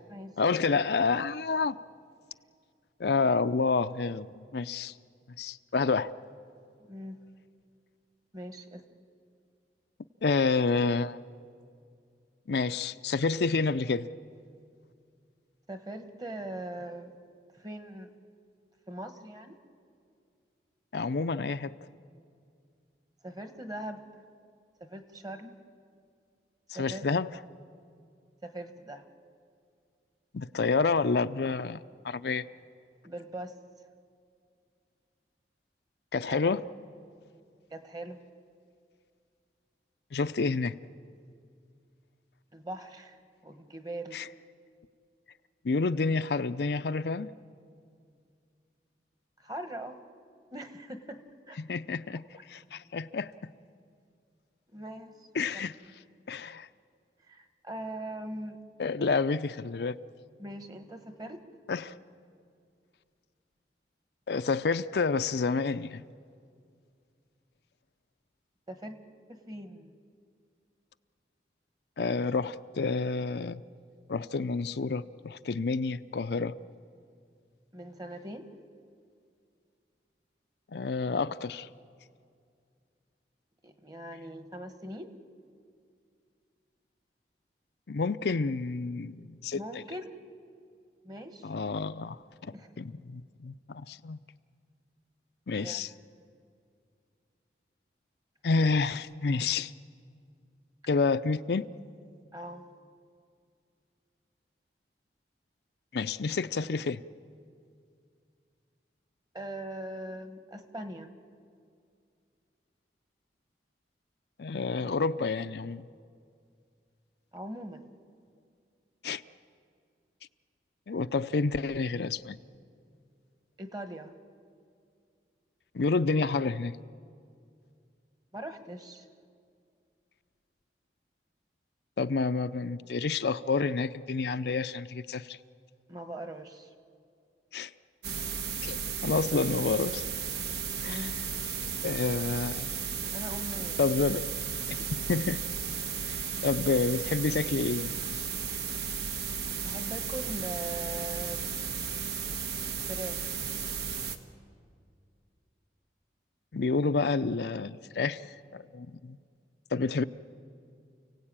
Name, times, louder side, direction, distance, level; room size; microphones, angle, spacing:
voice 1, 0.4-1.8 3.0-4.9 5.4-6.1 10.2-11.2 12.5-14.1 20.9-21.7 26.8-27.3 30.3-32.4 36.1-36.6 40.1-40.8 44.1-44.3 45.6-47.3 51.6-53.3 55.3-55.7 56.3-56.7 58.8-60.0 61.7-61.9 64.3-66.1 72.0-73.6 74.1-76.5 80.7-81.7 87.9-89.8 91.4-94.2 95.5-95.9 98.4-99.7 100.9-101.7 105.9-107.0 114.4-115.9 119.0-119.2 120.9-122.4 125.7-126.8 132.0-135.4 137.5-137.7 138.6-138.8 139.0-140.0 140.8-141.1 141.8-142.7 143.8-144.2 145.1-145.4 146.1-148.2 156.5-159.2 159.7-160.0, left 4 dB, 70° left, 0.5 m, -29 dB
voice 2, 6.8-7.2 8.3-8.8 15.7-17.1 17.6-18.1 18.9-19.6 23.2-24.0 24.8-25.6 26.7-27.0 28.4-29.0 33.0-33.5 36.3-36.6 37.7-38.2 42.5-43.2 43.4-44.2 49.4-50.0 50.5-51.6 52.4-52.5 54.7-55.3 57.3-58.6 60.4-61.4 68.7-69.0 69.3-70.0 77.7-78.5 83.6-85.1 89.5-90.2 91.0-91.5 92.5-92.7 95.6-95.8 102.3-102.6 109.3-111.1 117.3-117.9 123.6-124.1 128.3-129.1 135.9-136.7 140.8-141.1 143.1-143.8 149.6-151.7 152.9-153.3, right 1 dB, 20° right, 1.4 m, -41 dB
sound 1, 138.0-154.2, right 6 dB, 65° right, 1.3 m, -34 dB
29.5 x 17.0 x 8.9 m
head